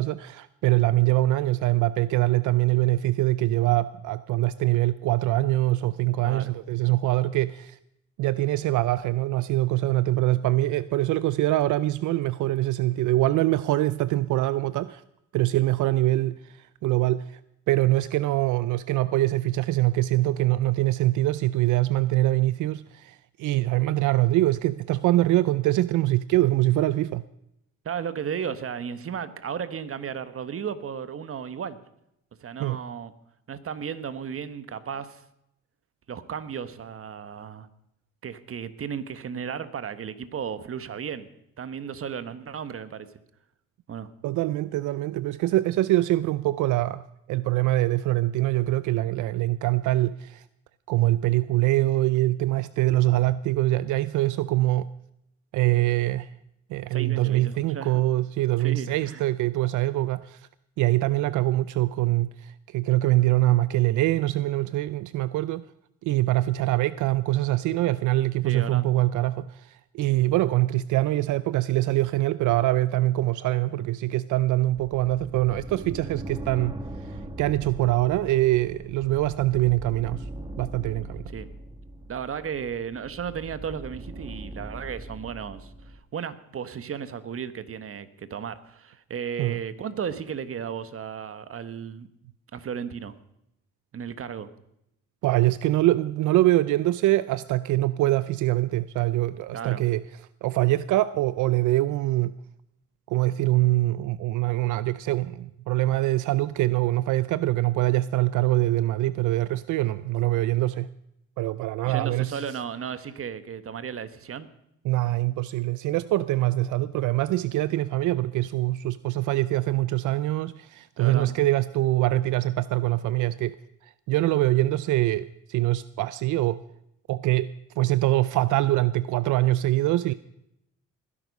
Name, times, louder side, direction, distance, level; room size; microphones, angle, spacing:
voice 1, 0.0-7.8 8.2-15.0 15.3-17.4 17.7-27.2 32.6-32.8 44.2-47.0 47.3-50.4 50.9-54.9 55.5-56.3 56.7-60.5 60.8-65.6 66.0-76.7 77.0-80.3 80.6-81.3 89.4-89.6 95.2-100.0 100.4-102.3 103.1-110.9 111.4-112.4 114.8-123.6 123.8-126.6 127.1-127.5 127.8-130.1, right 16 dB, 80° right, 0.5 m, -24 dB
voice 2, 6.2-6.5 27.8-31.8 32.4-33.1 33.5-35.2 36.1-37.7 38.2-41.3 41.6-43.1 43.9-44.1 56.9-58.0 58.6-59.2 68.4-68.8 81.3-81.5 82.1-92.1 92.5-93.1 93.9-94.5 99.5-99.8 111.8-114.5 121.0-121.3, right 7 dB, 45° right, 1.3 m, -34 dB
sound 1, 74.7-86.0, right 1 dB, 15° right, 1.8 m, -40 dB
20.0 x 11.5 x 5.4 m
cardioid pair, 90°, 30 cm